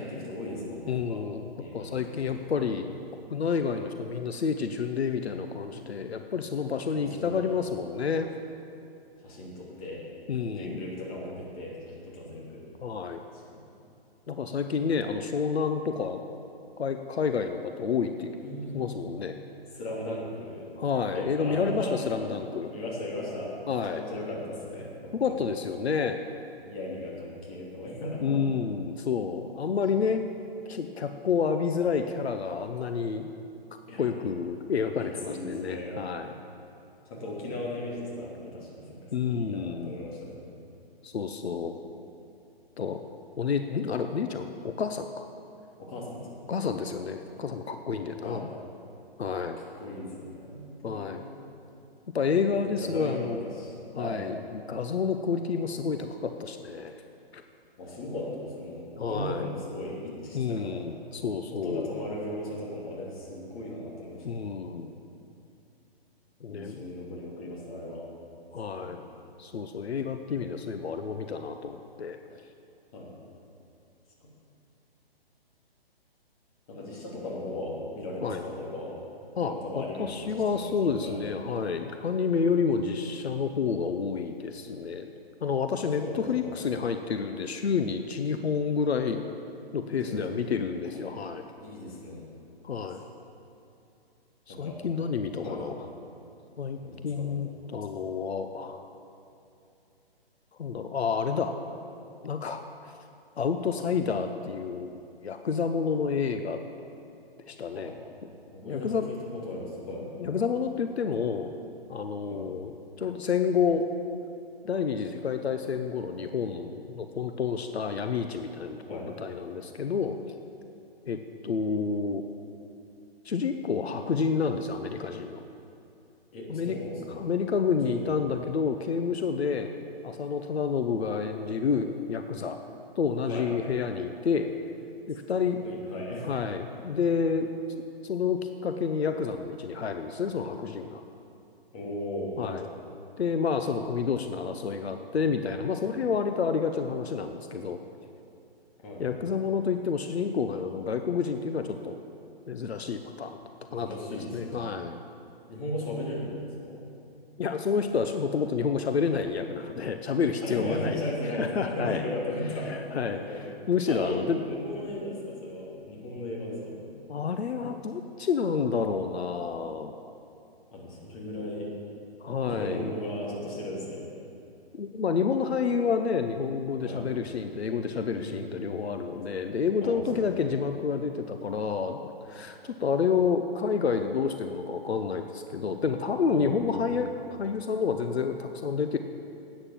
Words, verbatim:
って人多いですね。うん、やっぱ最近やっぱり国内外の人みんな聖地巡礼みたいな感じでやっぱりその場所に行きたがりますもんね。写真撮ってぬいぐるみとか持ってって写真撮らせる。はい。だから最近ね、あの湘南とか海外の方多いって言いますもんね。スラムダンク。はい。映画見られました？スラムダンク。見ました見ました。はい。めっちゃ良かったですね。良かったですよね。いやいや関係と思いながら。うん、そう。あんまりね。脚光を浴びづらいキャラがあんなにかっこよく描かれてましたね。はい。ちゃんと沖縄のイメージが出しますね。うん。そうそう。とおねあれお姉ちゃんお母さんか。お母さんですか。お母さんですよね。お母さんもかっこいいんだよな。はい。はい。やっぱ映画ですが、あのはい画像のクオリティもすごい高かったしね。あ、すごかったですね。はい。すごい。うん、そうそう。止まる描写とかもあれすごいなと思いました。うん。ね。はい。そうそう、映画って意味ではそういえばあれも見たなと思って。はい。なんか実写とかの方は見られましたか？あ、私はそうですね。はい。アニメよりも実写の方が多いですね。あの私ネットフリックスに入ってるんで週にいち、にほんぐらい。のペースでは見てるんですよ。はい。いいですね。はい。最近何見たかな。最近見たのはなんだろう。あ、あれだ。なんかアウトサイダーっていうヤクザものの映画でしたね。ヤクザヤクザものって言ってもあのちょうど戦後第二次世界大戦後の日本の混沌した闇市みたいなところが舞台なんですけど、えっと主人公は白人なんですよ、アメリカ人の。アメリカ、アメリカ軍にいたんだけど刑務所で浅野忠信が演じるヤクザと同じ部屋にいて、でふたり、はい、でそのきっかけにヤクザの道に入るんですね、その白人が。はい。でまあその組同士の争いがあってみたいな、まあその辺は割とありがちな話なんですけど、ヤクザものといっても主人公が外国人っていうのはちょっと珍しいパターンだったかなと思いますね。はい。日本語喋れるんですか？いや、その人はもともと日本語喋れない役なので喋る必要がない。はい。はい。むしろあのあれはどっちなんだろうな。あ、それぐらい。はい。まあ日本の俳優はね、日本語で喋るシーンと英語で喋るシーンと両方あるので、で英語の時だけ字幕が出てたから、ちょっとあれを海外でどうしてるのかわかんないですけど、でも多分日本の俳優、俳優さんの方が全然たくさん出て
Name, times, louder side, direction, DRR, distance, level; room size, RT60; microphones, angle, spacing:
voice 1, 0.0-1.2 1.6-2.6 6.9-7.6 9.2-10.0 10.5-12.6 13.3-13.7 18.4-18.8 19.7-20.7 21.1-22.3 22.7-25.1 26.6-28.4 33.9-34.1 35.0-35.9 36.2-36.4 37.1-40.4 45.8-46.5 47.3-47.4 48.2-48.4 49.6-51.3 52.5-54.3 57.8-60.7 61.5-64.5 64.8-64.9 66.5-68.1 68.7-69.0 72.9-73.1 74.2-74.3 76.7-78.9 79.4-81.2 85.7-86.6 89.9-90.5 90.8-91.0 91.6-92.2 94.5-94.8 95.4-95.7 96.8-97.4 107.7-107.9 108.5-110.1 112.3-112.4 118.9-119.1 126.3-127.2 127.7-128.3 133.3-133.5 135.6-136.3 141.7-142.6 148.8-149.0 153.7-154.7 155.5-156.8 160.4-162.8 163.1-163.5 163.9-164.2 164.5-166.8 170.7-171.7 172.4-174.0 176.8-177.1 178.1-178.4 179.8-180.2 186.3-186.7, left 1 dB, 35° left, -3 dB, 3.0 m, -37 dB
voice 2, 0.9-2.9 3.3-8.3 10.3-10.9 12.8-13.2 14.3-16.2 16.8-18.3 18.7-19.3 20.8-22.7 23.7-24.0 25.1-26.2 28.2-30.2 30.7-33.3 34.0-36.3 39.1-40.0 41.0-41.7 42.8-43.0 43.4-45.3 46.5-48.5 49.2-49.6 50.8-51.2 52.1-53.4 53.9-57.0 57.3-57.4 59.0-59.5 60.3-61.9 64.2-64.9 66.4-66.8 68.5-69.0 69.4-72.4 78.2-78.4 79.4-85.1 85.4-89.2 89.7-91.4 92.6-93.0 94.5-95.7 96.6-98.9 100.6-101.5 102.2-102.7 103.4-106.6 107.5-107.9 108.6-109.1 110.2-111.5 111.9-112.7 113.0-113.9 114.6-120.2 121.1-122.2 123.2-125.4 126.5-126.8 127.1-129.7 130.0-132.6 133.0-134.5 135.1-135.6 136.2-137.5 138.0-141.0 142.4-142.7 143.2-147.8 149.0-152.0 152.5-153.4 153.7-155.0 157.4-161.0 161.3-162.0 162.7-164.4 167.1-170.0 172.2-172.9 174.7-189.0, left 6 dB, 90° left, 7 dB, 0.8 m, -29 dB
11.5 x 8.9 x 7.4 m, 2.7 s
hypercardioid pair, 155°, 31 cm